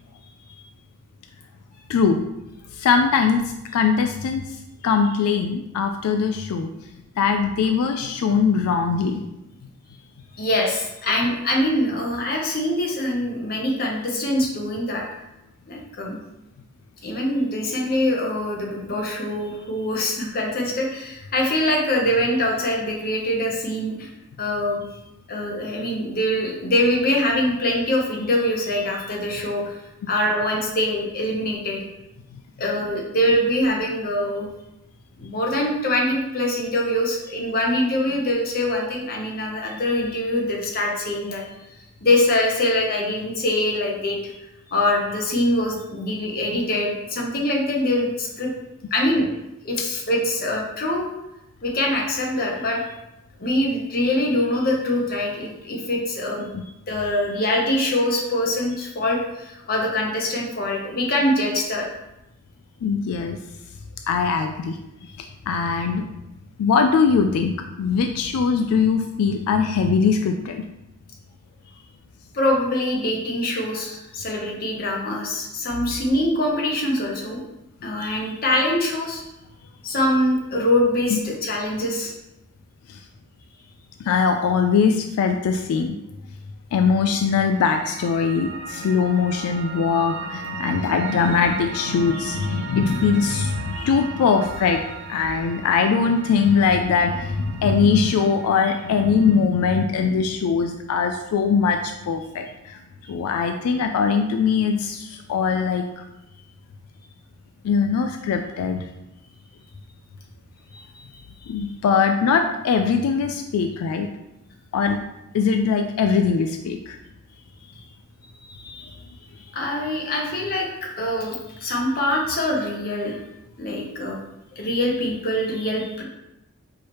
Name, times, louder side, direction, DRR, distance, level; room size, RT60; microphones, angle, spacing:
voice 1, 1.9-2.2 2.7-6.7 7.2-9.3 56.5-56.6 62.8-63.4 64.1-64.8 65.2-66.0 66.6-70.6 81.1-81.2 82.9-83.0 84.0-86.0 86.7-94.8 95.1-102.8 103.1-106.0 107.6-108.8 111.5-114.1 114.7-115.0 115.3-117.0, left 5 dB, 85° left, 7 dB, 0.3 m, -21 dB
voice 2, 10.3-15.0 15.7-16.2 17.0-24.1 24.4-24.8 25.3-29.8 30.1-31.8 32.6-34.5 35.2-41.5 42.0-44.4 44.7-48.5 48.9-49.3 49.6-51.0 51.6-52.8 53.4-56.5 56.9-61.9 65.1-65.2 72.3-77.4 77.8-79.2 79.8-82.1 110.7-111.0 117.8-117.9 118.5-119.0 119.4-123.2 123.6-124.2 124.6-126.0, left 1 dB, 40° left, -1 dB, 0.8 m, -23 dB
Piano, 87.1-99.5, right 4 dB, 50° right, 0.5 m, -38 dB
4.7 x 3.1 x 3.0 m, 0.90 s
head